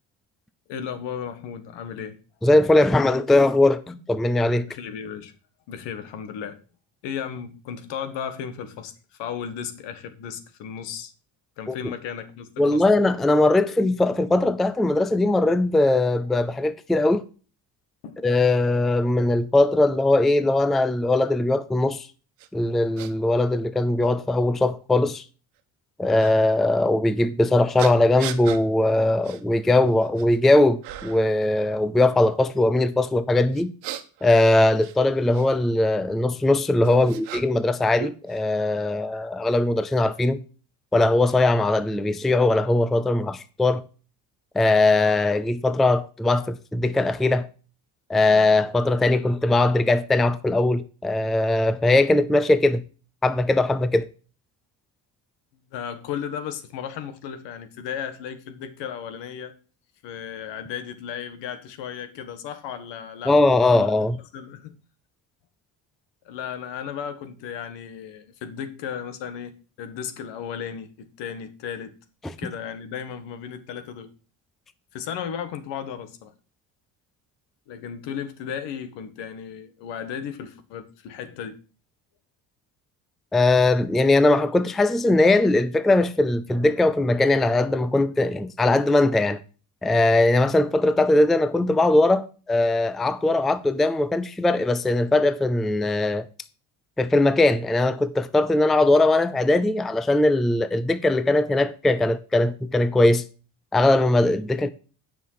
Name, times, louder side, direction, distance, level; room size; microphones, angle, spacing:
voice 1, 0.7-2.2 4.6-5.3 5.7-6.6 7.0-11.1 11.6-12.8 18.0-18.2 55.7-59.5 60.0-63.4 63.7-63.9 64.3-64.8 66.2-71.9 72.4-74.1 74.9-76.3 77.7-81.6, left 8 dB, 85° left, 1.7 m, -35 dB
voice 2, 2.4-4.7 11.7-11.9 12.6-17.2 18.2-22.1 22.5-25.2 26.0-33.7 34.2-40.4 40.9-43.8 44.6-47.5 48.1-52.8 53.2-54.1 63.3-64.2 83.3-89.4 89.8-96.3 97.0-103.2 103.7-104.7, left 2 dB, ahead, 0.3 m, -20 dB
sound 1, 22.4-22.5 23.0-23.1 24.0-24.1 26.2-26.4 27.8-28.6 29.2-29.4 29.9-30.4 30.8-31.3 33.5-35.5 36.4-37.7 38.0-38.9, right 12 dB, 80° right, 1.2 m, -38 dB
10.0 x 5.8 x 5.6 m
cardioid pair, 140°, 42 cm